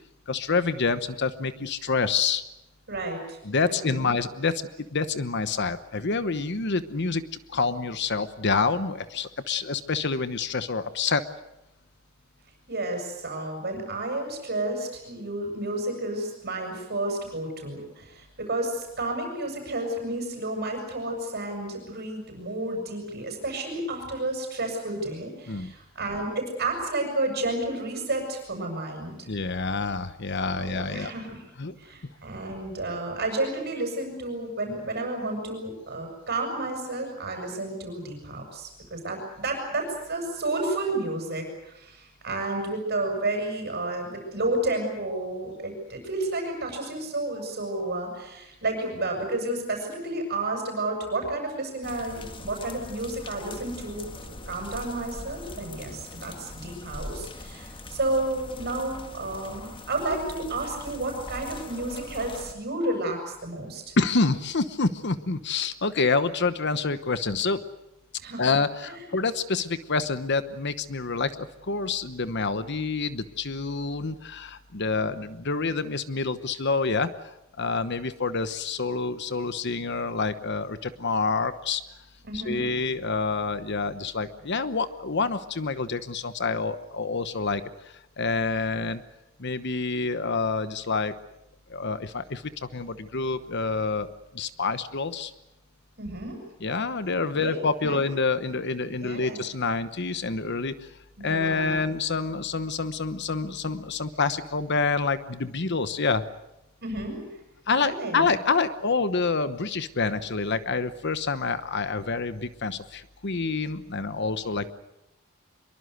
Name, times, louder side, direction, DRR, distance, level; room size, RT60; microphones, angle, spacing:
voice 1, 0.3-2.4 3.4-7.2 7.5-11.2 25.5-25.7 29.3-31.1 31.6-31.8 64.0-67.6 68.4-81.8 82.4-89.0 89.4-91.1 91.7-95.3 96.6-100.9 101.2-106.2 107.7-114.7, left 4 dB, 60° left, 12 dB, 1.1 m, -27 dB
voice 2, 2.9-3.4 3.6-4.1 12.7-29.3 30.5-31.4 31.8-63.9 68.2-68.4 68.8-69.1 82.2-82.7 96.0-96.4 97.3-98.0 98.8-99.4 101.2-101.9 106.8-107.4 107.9-108.4, right 2 dB, 55° right, 3 dB, 7.4 m, -31 dB
sound 1, 51.8-62.5, left 2 dB, 25° left, 1.5 m, -41 dB
25.0 x 23.0 x 8.0 m, 0.89 s
head